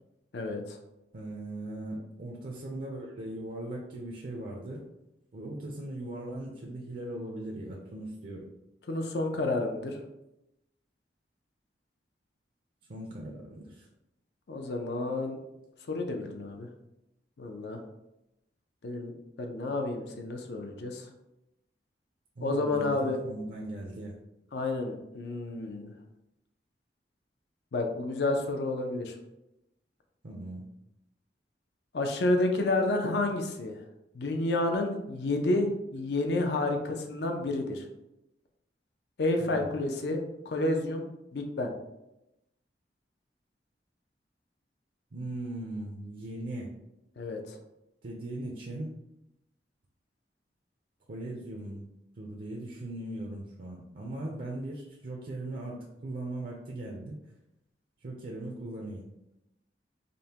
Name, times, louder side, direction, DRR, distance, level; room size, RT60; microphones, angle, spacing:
voice 1, 0.3-0.8 8.9-10.0 14.5-15.4 15.9-16.7 17.4-17.8 18.8-21.1 22.4-23.2 24.5-25.9 27.7-29.1 31.9-33.8 34.1-37.8 39.2-41.0 41.3-41.7 47.2-47.6, left 2 dB, 70° left, 4 dB, 0.5 m, -30 dB
voice 2, 1.1-4.8 5.3-8.5 12.9-13.9 22.4-24.2 30.2-30.6 39.4-39.8 45.1-46.7 48.0-48.9 51.1-51.9 52.2-57.2 58.0-59.0, right 1 dB, 55° right, -1 dB, 0.5 m, -39 dB
5.1 x 2.1 x 2.8 m, 0.90 s
head